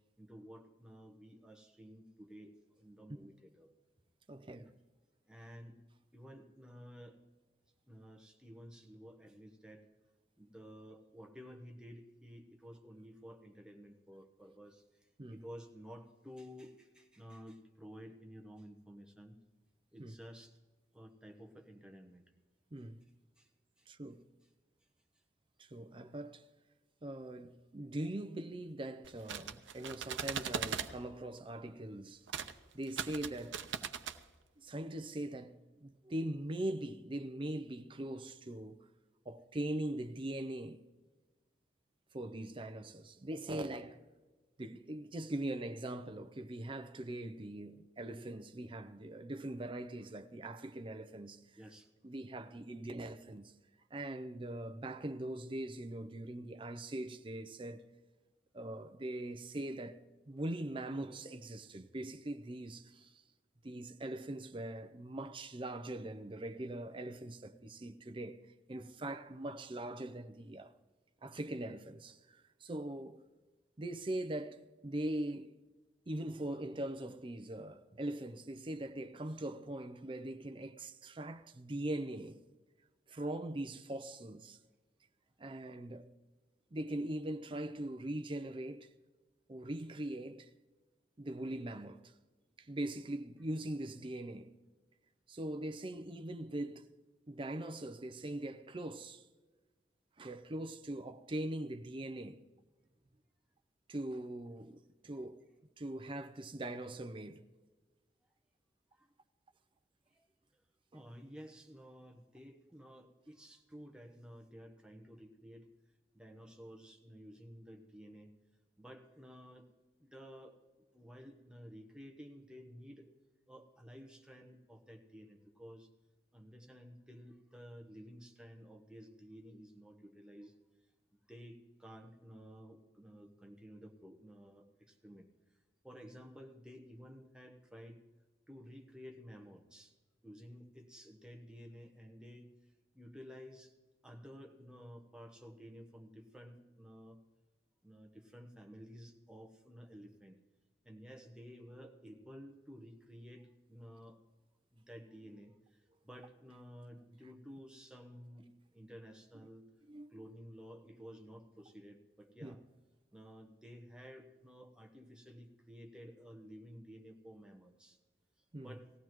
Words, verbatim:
into what uh, we are seeing today in the movie theater. Okay. And even uh, uh, Steven Silver admits that the whatever he did, he it was only for entertainment pur- purpose. It Hmm. was not to uh, provide any wrong information. It's Hmm. just a type of entertainment. Hmm. True. True. Uh, but uh, do you believe that, uh, you know, sometimes I come across articles, they say that scientists say that they may be, they may be close to obtaining the D N A for these dinosaurs. They say like, the, just give me an example. Okay, we have today the elephants. We have the, uh, different varieties like the African elephants. Yes. We have the Indian elephants. And uh, back in those days, you know, during the Ice Age, they said uh, they say that woolly mammoths existed. Basically, these these elephants were much larger than the regular elephants that we see today. In fact, much larger than the uh, African elephants. So they say that they, even for in terms of these uh, elephants, they say that they come to a point where they can extract D N A from these fossils, and they can even try to regenerate or recreate the woolly mammoth, basically using this D N A. So they're saying even with dinosaurs, they're saying they're close. They're close to obtaining the D N A to to to have this dinosaur made. Uh, yes, no, they no. It's true that no, they are trying to recreate dinosaurs no, using the D N A, but no, the while no, recreating, they need a alive strand of that D N A because unless and until the living strand of this D N A is not utilized, they can't no, no, continue the pro, no, experiment. For example, they even had tried to recreate mammoths using its dead D N A, and they utilize other uh, parts of D N A from different uh, uh, different families of uh, elephant. And yes, they were able to recreate uh, that D N A, but uh, due to some international cloning law, it was not proceeded. But yeah, Hmm. uh, they had uh, artificially created a living D N A for mammoths. but Hmm.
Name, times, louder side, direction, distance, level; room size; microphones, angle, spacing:
voice 1, 0.2-3.7 5.2-5.8 6.1-7.2 7.9-9.9 10.4-19.4 19.9-20.6 20.9-22.2 23.4-23.5 23.8-23.9 51.6-51.9 108.9-109.1 110.1-110.3 110.9-115.7 116.1-118.3 118.8-119.7 120.0-120.6 120.9-123.1 123.5-125.9 126.3-130.5 131.3-135.3 135.8-138.0 138.5-139.9 140.2-143.7 144.0-147.2 147.8-150.4 150.8-154.2 154.7-159.6 160.1-162.6 163.1-168.0 168.4-168.8, equal, 5° right, 1.0 m, -53 dB
voice 2, 4.3-4.7 15.2-15.4 20.0-20.1 22.7-23.0 23.9-24.2 25.6-26.4 27.0-32.3 32.7-33.6 34.6-38.9 39.3-40.8 42.1-44.0 44.6-51.4 52.0-53.5 53.9-57.8 58.5-60.0 60.3-63.2 63.6-68.4 68.7-70.8 71.2-73.2 73.8-75.5 76.1-82.4 83.1-84.6 85.4-86.1 86.7-88.9 89.5-90.5 91.2-92.1 92.6-94.5 95.3-96.9 97.3-99.2 100.2-102.4 103.9-107.4 110.9-111.0 159.9-160.1 162.4-162.5 168.5-168.7, right 1 dB, 30° right, 0.6 m, -41 dB
sound 1, 29.0-30.9 32.3-32.5 32.8-34.2, right 7 dB, 85° right, 0.7 m, -39 dB
19.0 x 15.0 x 3.0 m
head